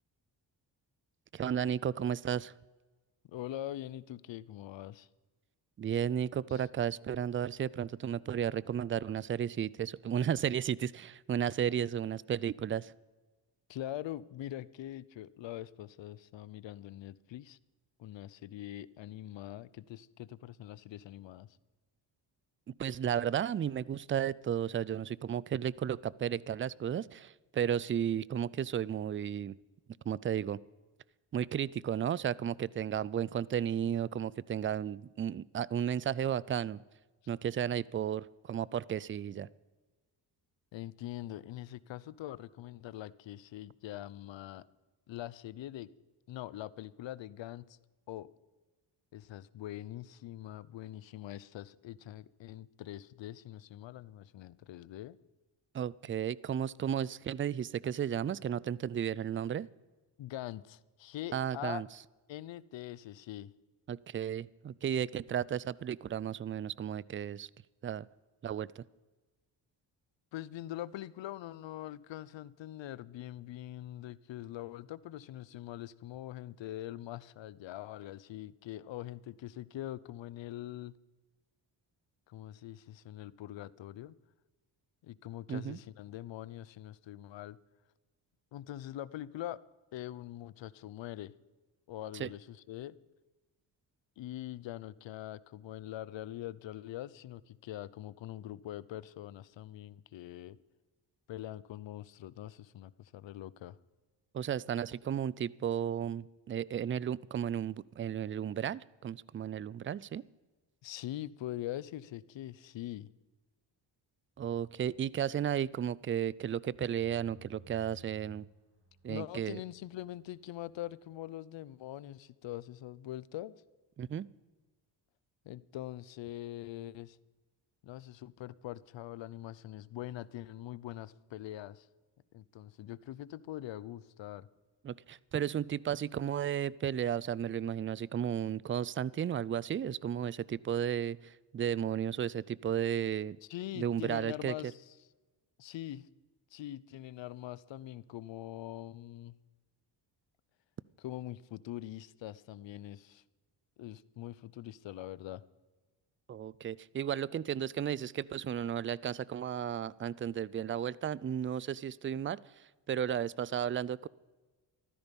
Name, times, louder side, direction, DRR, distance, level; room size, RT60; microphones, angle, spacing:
voice 1, 1.3-2.5 5.8-12.9 22.7-29.5 30.1-30.6 31.3-36.8 37.3-39.5 55.7-59.7 61.3-61.9 63.9-67.5 67.8-68.1 68.4-68.8 85.5-85.8 92.1-92.3 104.3-110.2 114.4-118.5 119.0-119.6 124.0-124.3 134.8-143.4 143.7-144.5 156.3-164.1, right 9 dB, 30° right, 23 dB, 0.4 m, -34 dB
voice 2, 3.3-5.1 6.5-6.6 13.7-17.6 18.0-21.6 40.7-44.6 45.1-45.9 46.3-47.8 48.1-48.3 49.1-55.2 60.2-61.8 62.3-63.5 70.3-80.9 82.3-84.2 85.0-87.6 88.5-89.6 89.9-91.4 91.9-93.0 94.2-100.6 101.3-103.8 110.8-113.1 119.1-123.6 125.4-127.2 127.8-131.9 132.3-134.5 143.5-144.7 145.6-146.1 146.5-149.4 151.0-153.2 153.8-155.4, left 13 dB, 70° left, 20 dB, 0.7 m, -43 dB
sound 1, 114.4-121.0, right 1 dB, 60° right, 4.5 m, -60 dB
15.0 x 13.0 x 5.3 m, 1.2 s
cardioid pair, 75°, 46 cm